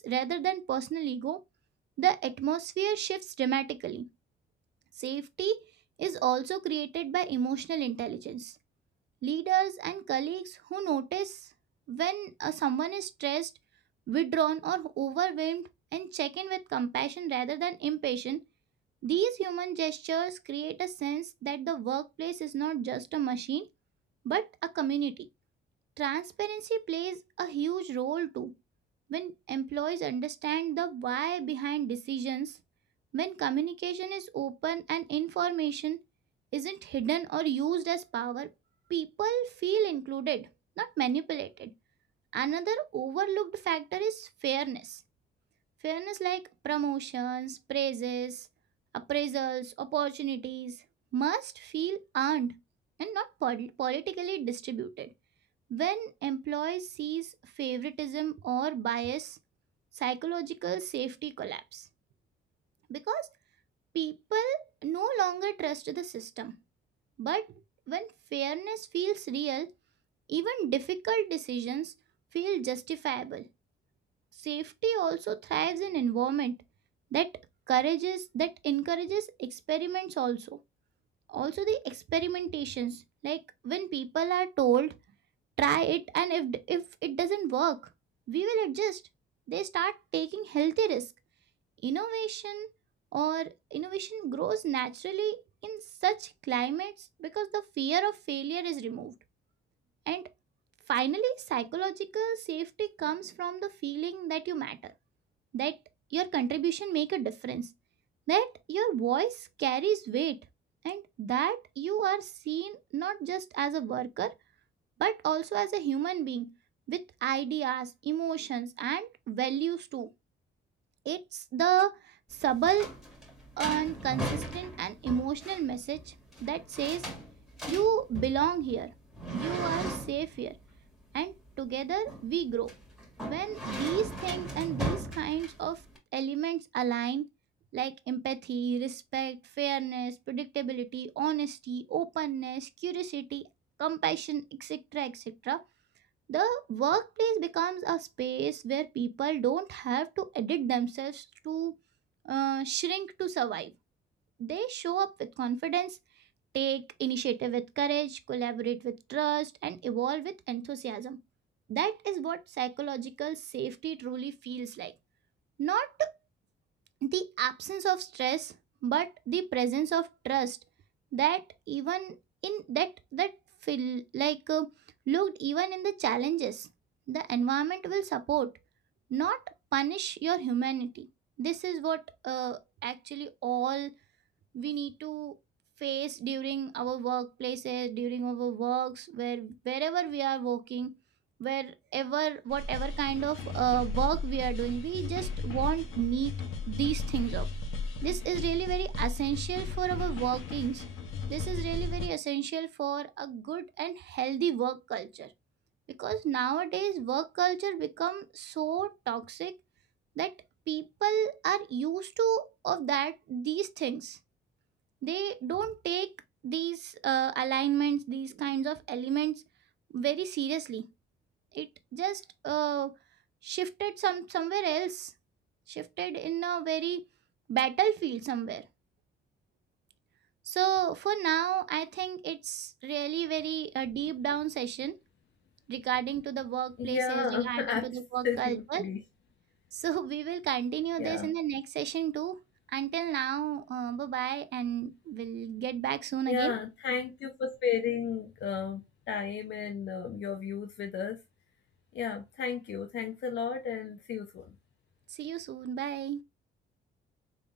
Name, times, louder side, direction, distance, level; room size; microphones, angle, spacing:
voice 1, 0.0-1.4 2.0-4.0 5.0-5.6 6.0-8.6 9.2-11.4 11.9-13.5 14.1-18.4 19.0-23.7 24.2-25.2 26.0-28.5 29.1-32.6 33.1-36.0 36.5-38.5 38.9-40.5 40.8-41.7 42.3-45.0 45.8-48.5 48.9-50.8 51.1-52.6 53.0-55.1 55.7-59.4 60.0-61.9 62.9-63.3 63.9-66.5 67.2-67.4 67.9-69.7 70.3-71.9 72.3-73.5 74.4-76.6 77.1-77.3 77.7-80.6 81.3-84.9 85.6-87.8 88.3-89.0 89.5-91.1 91.8-92.7 93.1-99.1 100.1-100.2 100.9-104.8 105.5-105.8 106.1-107.7 108.3-110.4 110.8-114.3 115.0-116.5 116.9-120.1 121.1-122.0 122.4-122.9 123.6-126.1 126.4-127.1 127.7-128.9 129.3-130.5 131.1-132.7 133.3-135.8 136.1-137.2 137.7-143.4 143.8-145.6 146.3-151.7 152.2-153.7 154.4-156.0 156.5-161.2 161.7-164.9 165.6-166.1 167.0-168.5 168.8-170.6 171.1-172.2 172.4-173.3 173.6-174.7 175.1-176.7 177.1-178.5 179.1-179.4 179.7-181.1 181.4-183.9 184.5-185.4 185.8-190.9 191.4-196.3 196.7-197.5 198.0-200.8 201.3-205.3 206.0-209.5 210.2-210.3 210.7-214.2 215.0-216.1 216.4-219.4 219.9-220.8 221.5-223.0 223.4-225.1 225.7-227.0 227.5-228.6 230.5-235.0 235.7-238.9 239.7-242.4 242.7-246.5 255.2-256.2, right 10 dB, 60° right, 0.5 m, -31 dB
sound 1, 122.3-136.0, right 1 dB, ahead, 2.0 m, -39 dB
sound 2, 192.5-202.1, left 3 dB, 90° left, 1.0 m, -35 dB
voice 2, 236.8-237.9 238.2-239.0 241.0-241.3 246.3-251.2 251.9-254.5, left 6 dB, 65° left, 0.7 m, -33 dB
3.7 x 3.5 x 2.4 m
cardioid pair, 90°, 20 cm